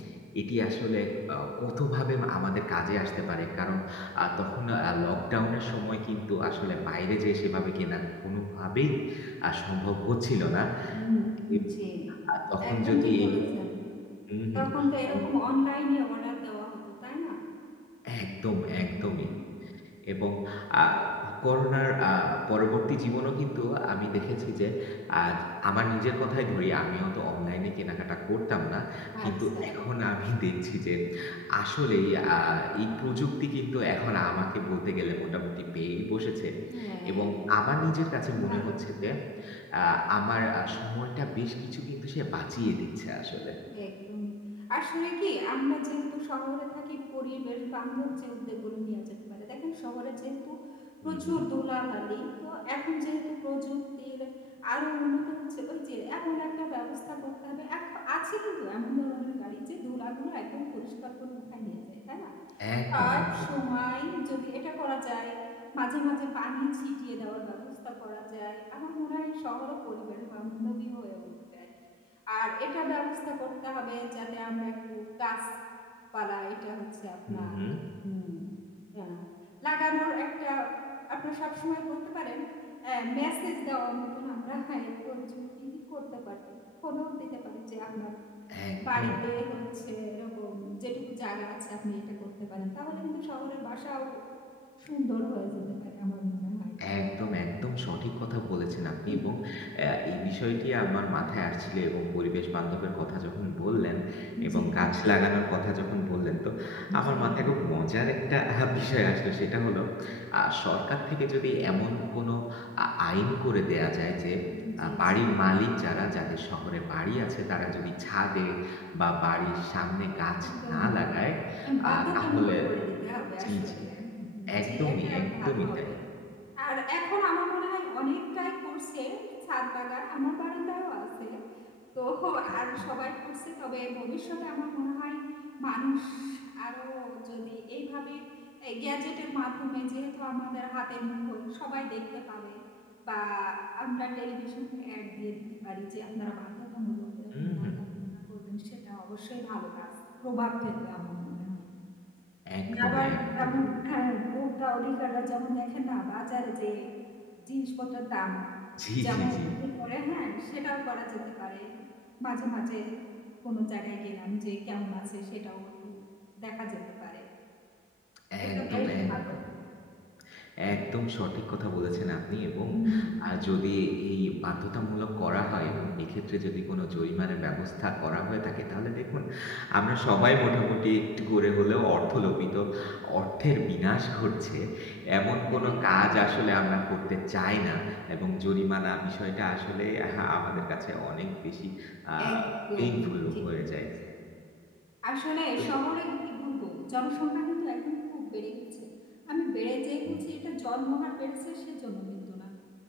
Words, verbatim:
এটি আসলে আ কতভাবে আমাদের কাজে আসতে পারে? কারণ আ তখন আ লকডাউনের সময় কিন্তু আসলে বাইরে যেয়ে সেভাবে কেনা কোনোভাবেই আ সম্ভব হচ্ছিল না। হুম, এ জি। আ তখন একদম যদি ঠিক এই বলেছেন। হুম, হুম। তখন তো অন এরকম অনলাইনে অর্ডার দেওয়া হতো, তাই না? একদম, একদমই। এবং আ করোনার আ পরবর্তী জীবনেও কিন্তু আমি দেখেছি যে আ আমার নিজের কথাই ধরি, আমিও তো অনলাইনে কেনাকাটা করতাম না। কিন্তু আচ্ছা। এখন আমি দেখছি যে আসলেই আ এই প্রযুক্তি কিন্তু এখন আমাকে বলতে গেলে মোটামুটি পেয়েই বসেছে। হ্যাঁ, এবং আমার নিজের কাছে মনে ভালো। হচ্ছে যে আ আমার আ সময়টা বেশ কিছু কিন্তু সে বাঁচিয়ে দিচ্ছে আসলে। একদমই। আসলে কি আমরা যেহেতু শহরে থাকি পরিবেশ বান্ধব যে উদ্যোগগুলো নেওয়া যেতে পারে। দেখেন শহরে যেহেতু হুম, প্রচুর হুম। ধুলাবালি তো এখন যেহেতু প্রযুক্তির আরো উন্নত হচ্ছে ওই যে এমন একটা ব্যবস্থা করতে হবে। এখ আছে কিন্তু এমন ধরনের গাড়ি যে ধুলাগুলো একদম পরিষ্কার করে উঠায় নিয়ে যায়, তাই না? একদম, সব একদম। সময় যদি এটা করা যায়, মাঝে, মাঝে পানি ছিটিয়ে দেওয়ার ব্যবস্থা করা যায়। আমার মনে হয় শহরও পরিবেশ বান্ধবী হয়ে উঠবে আরকি। আর এটা ব্যবস্থা করতে হবে যাতে আমরা একটু গাছপালা এটা হচ্ছে হুম, আপনার হুম। হুম, আ লাগানোর একটা আপনার সবসময় বলতে পারেন অ্যা মেসেজ দেওয়ার মতন আমরা হ্যাঁ, প্রযুক্তি করতে পারি। ফোনেও দিতে পারি যে আপনার একদম। বাড়িতে হচ্ছে এরকম যেটুকু জায়গা আছে আপনি এটা করতে পারেন। তাহলে কিন্তু শহরের বাসাও সুন্দর হয়ে যেতে পারে আমার মনে হয়। একদম, একদম সঠিক কথা বলেছেন আপনি হুম, এবং অ্যা এই বিষয়টি আমার মাথায় আসছিল এবং পরিবেশ বান্ধবের কথা যখন বললেন এবং জি, গাছ লাগানোর কথা যখন বললেন, তো আমার জি। মাথায় খুব মজার একটা আহা বিষয় আসলো। সেটা হলো আ সরকার থেকে যদি এমন কোনো আ আইন করে দেয়া যায় যে আ জি, জি। বাড়ির মালিক যারা, যাদের শহরে বাড়ি আছে তারা যদি ছাদে বা বাড়ির সামনে গাছ একদম না লাগায় আ আ বাধ্যতামূলক তাহলে করে দিতে হবে জি, জি। আসলে। জি, একদমই, এটা ভালো একদমই তাই। হবে। আর এখন আমার মনে হয় অনেকটাই করছে ছাদ বাগান। আমার বারান্দায়ও আছে। তো আর আচ্ছা। সবাই করছে। তবে ভবিষ্যতে আমার মনে হয় মানুষ আরো যদি এইভাবে এই গ্যাজেটের মাধ্যমে যেহেতু আমাদের হাতের মুঠোয় সবাই দেখতে পাবে বা আমরা টেলিভিশনে এড দিয়ে দিতে পারি যে আপনারা বাধ্যতামূলক এরকম হুম, হুম। লাগাবেন না করবেন সেটা অবশ্যই ভালো কাজ। প্রভাব ফেলবে আমার মনে হয়। একদমই, আবার যেমন একদমই। হ্যাঁ, ভোক্তা অধিকাররা যেমন দেখেন না বাজারে যে জিনিসপত্রের দাম জি, জি, যেমন জি। ই করে হ্যাঁ, সেটাও করা যেতে পারে। মাঝে, মাঝে কোন জায়গায় গেলাম যে কেমন আছে সেটাও একটু দেখা যেতে পারে। এটা একদম, বেশ ভালো। একদম। একদম সঠিক কথা বলেছেন আপনি এবং হুম, আ যদি এই বাধ্যতামূলক করা হয় এবং এক্ষেত্রে যদি কোনো জরিমানার ব্যবস্থা করা হয়ে থাকে, তাহলে দেখুন আমরা সবাই মোটামুটি একটু করে হলেও অর্থলোভী। তো অর্থের বিনাশ ঘটছে এমন কোনো এটাই তো। কাজ আসলে আমরা করতে চাই না এবং জরিমানা বিষয়টা আসলে আহা আমাদের কাছে অনেক বেশি আ একদম পেইনফুল ঠিক হয়ে যায়। বলেছেন। আসলে তো শহরে কি বলবো জনসংখ্যা কিন্তু এখন খুব বেড়ে গেছে। আমি বেড়ে যে হুম, বলছি এটা জন্মহার বেড়েছে সেজন্য কিন্তু না।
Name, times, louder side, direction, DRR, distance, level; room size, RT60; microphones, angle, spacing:
voice 1, 0.3-11.0 11.5-11.6 12.3-13.5 14.3-14.7 15.1-15.2 18.0-19.3 20.0-38.7 39.0-43.6 51.0-51.3 62.6-63.3 77.3-77.8 88.5-89.2 96.8-114.4 114.8-122.7 123.5-123.9 124.5-125.9 147.3-147.8 152.5-153.5 158.8-159.5 168.3-169.4 170.3-192.5 192.8-193.9 195.6-195.7 200.1-200.2, left 2 dB, 75° left, 4 dB, 0.5 m, -29 dB
voice 2, 10.9-12.3 12.6-13.8 14.5-17.5 19.0-19.4 29.1-29.8 36.7-37.5 38.4-38.9 43.6-44.3 44.7-50.6 51.0-54.3 54.6-62.3 62.9-65.4 65.7-71.7 72.3-75.4 76.1-77.6 78.0-78.6 78.9-79.3 79.6-80.7 81.1-82.4 82.8-88.2 88.8-94.2 94.8-96.8 99.1-99.2 104.4-104.8 106.9-107.5 114.5-115.5 120.4-120.9 121.6-126.0 126.6-131.4 131.9-135.2 135.6-138.2 138.6-142.6 143.0-149.9 150.2-151.6 152.7-156.9 157.4-158.5 159.0-159.3 159.6-161.8 162.2-163.0 163.4-166.0 166.4-167.3 168.4-169.4 170.7-170.8 172.7-173.2 185.5-186.5 190.5-190.7 192.2-193.1 195.0-198.9 199.3-202.5, left 1 dB, 25° left, 0 dB, 0.7 m, -34 dB
12.0 x 7.0 x 2.4 m, 2.4 s
head